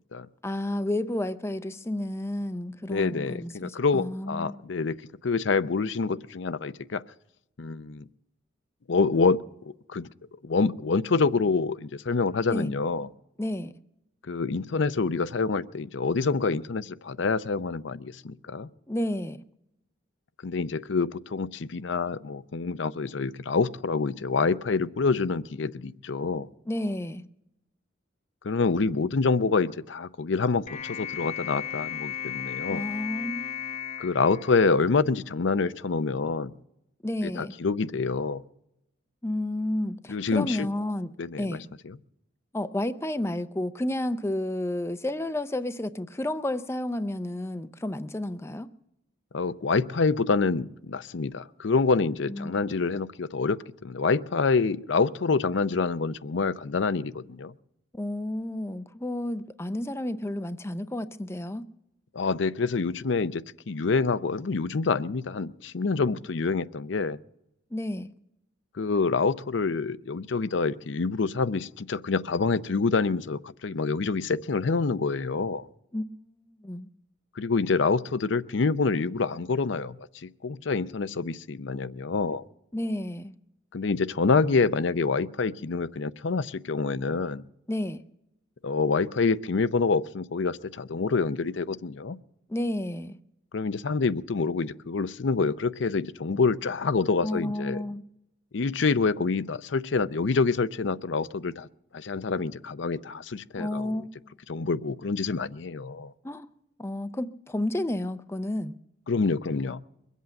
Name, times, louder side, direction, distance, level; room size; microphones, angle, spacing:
voice 1, 0.4-4.5 12.5-12.7 13.4-13.8 18.9-19.4 26.7-27.2 32.7-33.5 37.0-37.6 39.2-41.1 41.4-41.7 42.5-48.7 52.3-52.6 57.9-61.6 67.7-68.1 75.9-76.4 76.6-76.9 82.7-83.4 87.7-88.0 92.5-93.2 97.2-98.0 103.5-104.1 106.2-106.5 106.8-108.8, left 1 dB, 15° left, 0.5 m, -31 dB
voice 2, 2.9-7.0 7.6-8.0 8.9-9.4 9.9-10.1 10.4-13.1 14.3-18.7 20.4-26.5 28.4-32.8 34.0-36.5 37.2-38.4 40.1-40.7 41.2-41.5 41.9-42.0 49.3-57.5 62.1-67.2 68.8-75.7 77.4-82.4 83.7-87.4 88.6-92.2 93.5-97.8 98.5-101.7 101.9-103.9 104.5-106.1 109.1-109.8, left 4 dB, 70° left, 0.6 m, -27 dB
sound 1, 30.7-35.2, left 9 dB, 35° left, 1.0 m, -36 dB
23.0 x 8.2 x 7.6 m
head